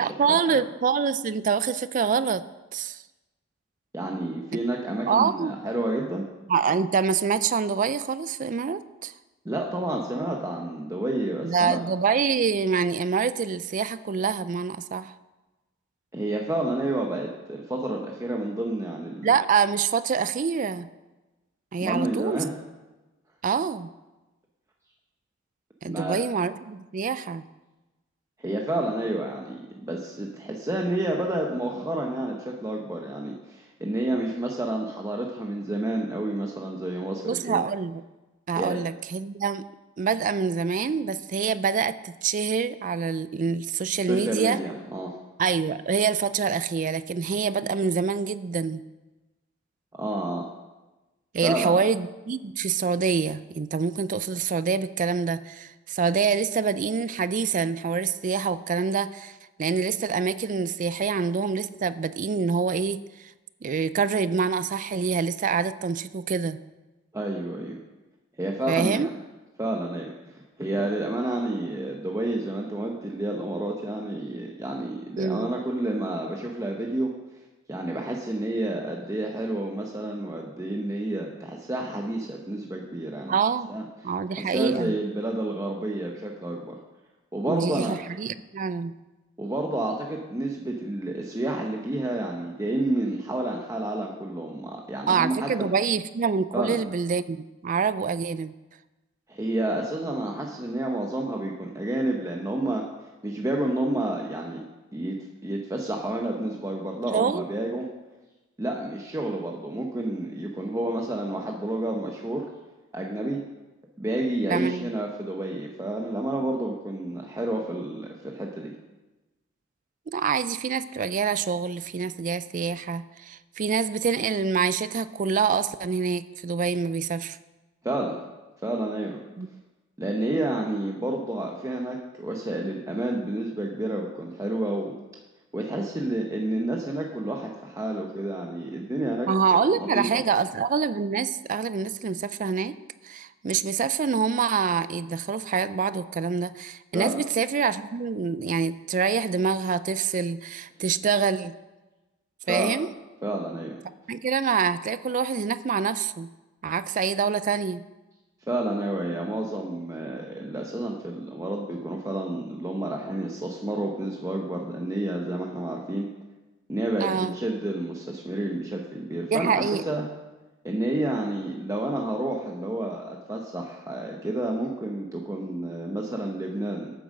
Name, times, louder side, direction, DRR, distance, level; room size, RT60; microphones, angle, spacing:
voice 1, 0.0-2.5 2.7-3.0 5.1-5.5 6.5-9.1 11.4-15.1 19.2-20.9 21.7-22.4 23.4-23.9 25.8-27.4 37.2-38.0 38.5-39.6 40.0-44.6 45.4-48.8 51.3-59.3 59.6-63.0 63.6-66.6 68.7-69.1 75.2-75.5 83.3-83.7 84.0-84.9 87.5-89.0 95.1-98.5 107.1-107.4 114.5-114.9 120.1-127.4 129.4-129.5 139.3-142.7 143.0-151.5 152.5-152.9 154.1-156.3 156.6-157.8 167.0-167.4 169.3-169.8, right 6 dB, 40° right, 15 dB, 0.4 m, -26 dB
voice 2, 3.9-6.3 9.4-11.8 16.1-19.3 21.8-22.5 25.8-26.2 28.4-37.6 38.6-38.8 44.1-45.1 49.9-50.5 51.4-51.8 67.1-67.8 68.4-69.1 69.6-70.1 70.6-77.1 77.7-83.3 83.7-83.8 84.4-86.8 87.3-88.0 89.4-95.7 96.5-96.8 99.3-102.8 103.2-104.6 104.9-105.2 105.4-107.9 108.6-112.4 112.9-113.4 114.0-118.7 127.8-128.2 128.6-129.2 130.0-134.9 135.5-139.3 139.8-140.0 146.9-147.2 152.5-152.8 153.2-153.8 158.5-166.1 166.7-170.0 170.6-176.9, right 1 dB, 15° right, 0 dB, 0.8 m, -30 dB
8.9 x 8.6 x 6.5 m, 1.1 s
head